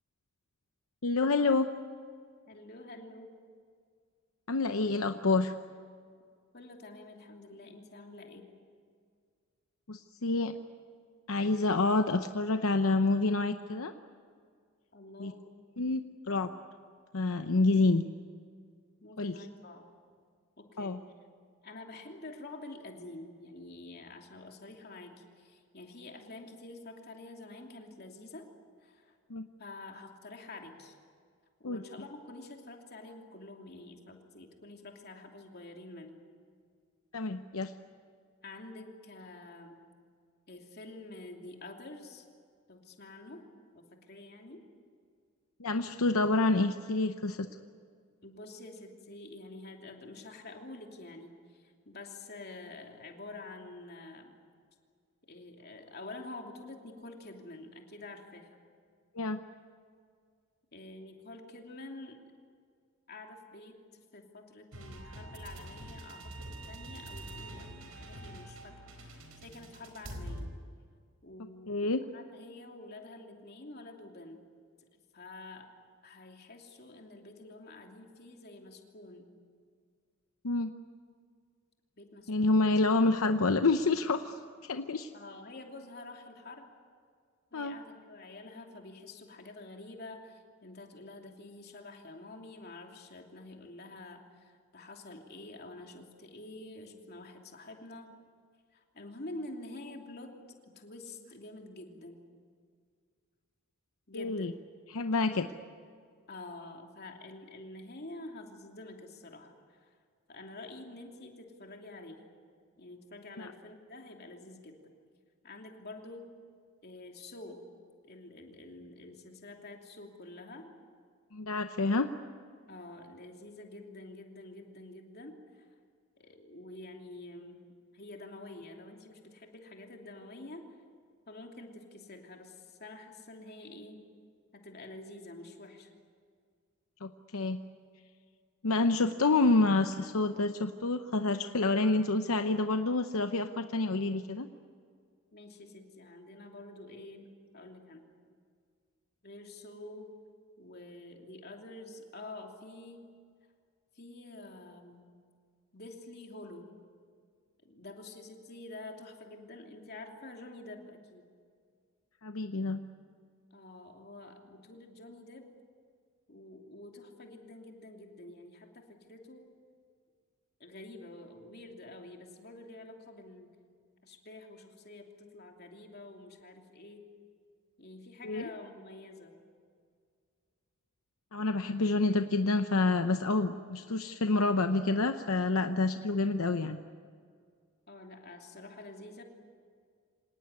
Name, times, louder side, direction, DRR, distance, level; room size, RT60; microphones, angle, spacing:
voice 1, 1.0-1.7 4.5-5.5 9.9-10.6 11.3-13.9 15.2-15.3 15.8-16.5 17.1-18.0 19.2-19.3 20.8-21.0 29.3-29.5 31.6-31.8 37.1-37.7 45.6-47.5 59.1-59.4 71.7-72.0 80.4-80.7 82.3-85.1 87.5-87.8 104.1-104.5 104.9-105.5 113.4-113.5 121.3-122.1 137.0-137.6 138.6-144.5 162.2-162.8 178.2-178.5 181.3-186.8, left 3 dB, 80° left, 8 dB, 0.8 m, -28 dB
voice 2, 2.5-3.3 6.5-8.4 14.9-15.5 19.0-19.9 20.6-21.0 21.6-28.5 28.8-29.2 29.6-31.0 31.6-36.2 38.4-39.8 40.5-42.3 42.7-43.4 43.7-44.7 48.2-54.3 55.3-58.5 60.7-62.3 63.1-70.5 71.2-74.4 74.9-75.7 76.0-79.4 82.0-82.6 85.1-86.7 87.5-98.1 98.7-100.4 100.6-102.2 104.1-104.5 106.3-110.0 110.3-112.2 112.8-114.9 115.4-116.3 116.8-117.6 118.0-120.7 122.7-125.7 126.2-127.6 127.9-130.7 131.3-134.0 134.5-135.9 145.3-148.0 149.2-150.2 150.6-153.1 153.9-155.1 155.7-156.7 157.6-161.3 163.5-165.5 166.3-169.5 170.6-173.6 174.0-177.0 177.8-179.4 187.9-189.2, left 2 dB, 50° left, 2 dB, 2.9 m, -48 dB
sound 1, 64.7-70.4, right 1 dB, 90° right, 4.2 m, -45 dB
26.0 x 18.5 x 9.7 m, 2.1 s
head